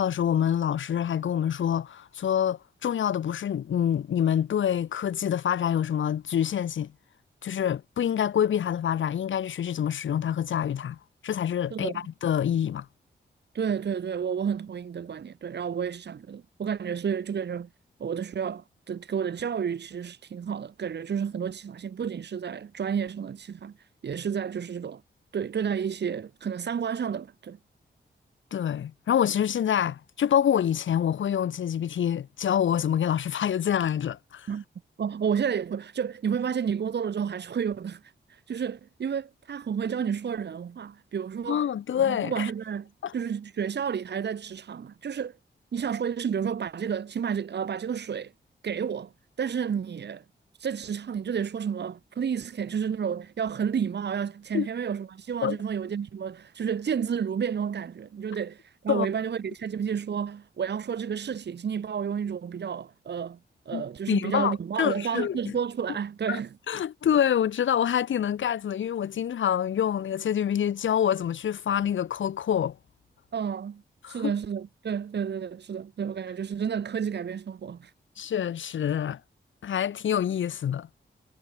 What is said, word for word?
到时候我们老师还跟我们说，说重要的不是嗯你们对科技的发展有什么局限性，就是不应该规避它的发展，应该去学习怎么使用它和驾驭它，这才是 是的，A I 的意义嘛。对对对，我我很同意你的观点，对，然后我也是这样觉得，我感觉所以就感觉我的学校的给我的教育其实是挺好的，感觉就是很多启发性，不仅是在专业上的启发，也是在就是这种对对待一些可能三观上的吧，对。对，然后我其实现在就包括我以前我会用 ChatGPT 教我怎么给老师发邮件来着。哦，我现在也会，就你会发现你工作了之后还是会有的，就是因为他很会教你说人话，比如说，嗯，嗯不对，管是在就是学校里还是在职场嘛，就是你想说一个事，比如说把这个，请把这呃把这个水给我，但是你在职场你就得说什么 please can，就是那种要很礼貌，要前前面有什么希望这封邮件什么，就是见字如面那种感觉，你就得，然后我一般就会给 ChatGPT 说我要说这个事情，请你帮我用一种比较呃。呃，就是比较礼貌礼貌的方正式。式说出来。对，对，我知道，我还挺能 get 的，因为我经常用那个 ChatGPT 教我怎么去发那个 cold call。嗯，是的，是的，对对对对，是的，对我感觉就是真的科技改变生活。确实还挺有意思的。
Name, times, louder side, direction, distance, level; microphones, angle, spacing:
voice 1, 0.0-6.9 7.4-11.0 11.2-12.9 28.5-34.5 41.5-42.5 43.0-43.1 54.5-54.7 55.4-55.6 58.9-59.1 63.7-65.4 66.3-66.4 66.7-72.8 74.0-74.3 78.2-79.2 79.6-80.9, left 9 dB, 90° left, 1.1 m, -26 dB
voice 2, 11.7-12.0 13.5-17.7 18.0-23.7 24.0-25.0 25.3-27.6 34.5-34.6 35.0-38.0 38.3-41.6 42.0-45.4 45.7-48.3 48.6-49.1 49.4-50.2 50.6-63.4 63.7-66.5 73.3-73.8 74.1-77.9, right 7 dB, 65° right, 1.2 m, -31 dB
wide cardioid pair, 90°, 19 cm